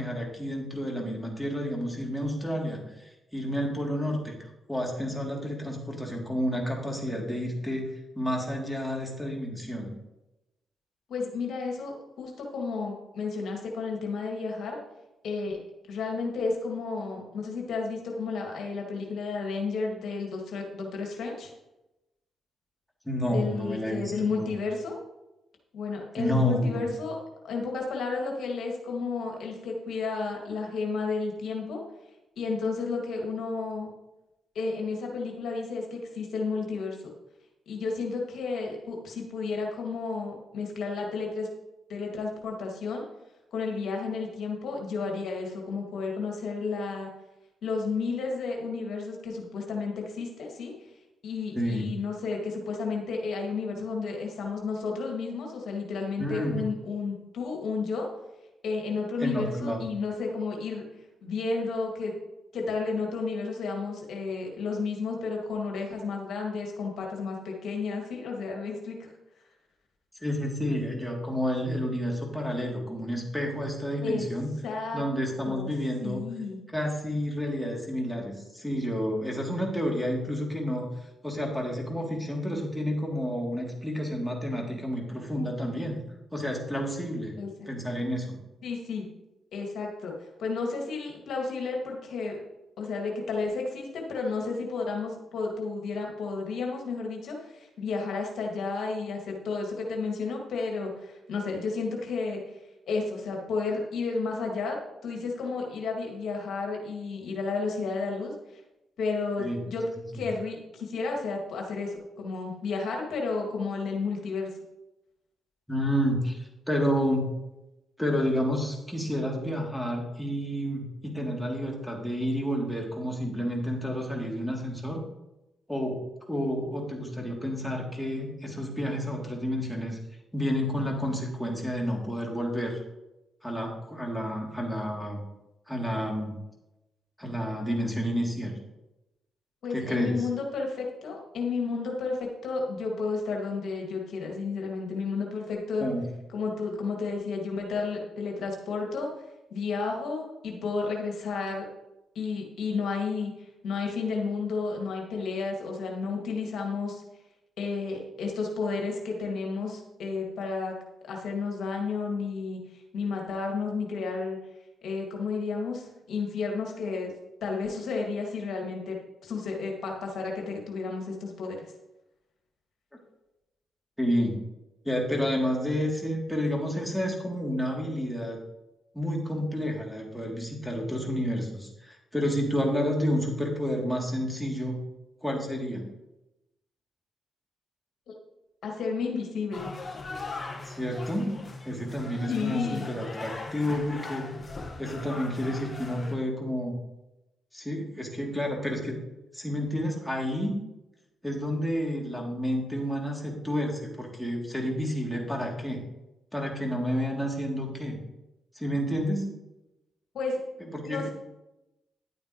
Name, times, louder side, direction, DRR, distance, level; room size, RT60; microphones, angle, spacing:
voice 1, 0.0-4.4 4.7-9.9 23.0-24.5 26.2-26.9 51.5-51.9 56.2-56.6 59.2-59.8 70.2-74.6 74.9-76.2 76.7-80.9 81.2-86.0 86.3-87.4 87.7-88.4 109.4-109.6 115.7-117.3 118.0-125.0 125.7-126.0 126.3-130.0 130.3-132.8 133.4-135.2 135.7-136.4 137.2-138.6 139.7-140.3 145.8-146.1 174.0-174.4 174.8-178.4 178.9-184.8 185.2-185.9 190.6-194.3 194.8-196.8 197.5-199.0 199.3-200.6 201.2-205.8 206.3-208.0 208.5-209.3 210.6-211.1, equal, 5° left, -1 dB, 3.3 m, -30 dB
voice 2, 11.1-14.8 15.2-15.6 15.9-21.5 23.3-24.9 25.7-27.2 27.4-31.8 32.4-33.9 34.5-37.0 37.7-41.5 41.9-43.0 43.5-47.1 47.6-50.7 51.2-58.1 58.6-60.8 61.2-62.1 62.5-69.1 74.0-74.3 74.6-75.0 75.4-75.7 76.0-76.6 87.4-87.5 88.6-89.0 89.5-90.1 90.4-92.4 92.8-102.4 102.9-108.3 109.0-109.8 110.1-114.5 139.6-145.9 146.3-149.1 149.5-151.7 152.1-157.0 157.6-160.7 161.0-162.6 162.9-164.4 164.8-167.1 167.4-169.0 169.2-171.6 188.6-189.7 192.3-192.9 210.1-210.4 210.8-211.1, left 4 dB, 65° left, 1 dB, 2.4 m, -32 dB
sound 1, 189.5-196.2, left 3 dB, 35° left, 1.6 m, -39 dB
11.5 x 9.0 x 3.3 m, 0.95 s
hypercardioid pair, 40°, 0 cm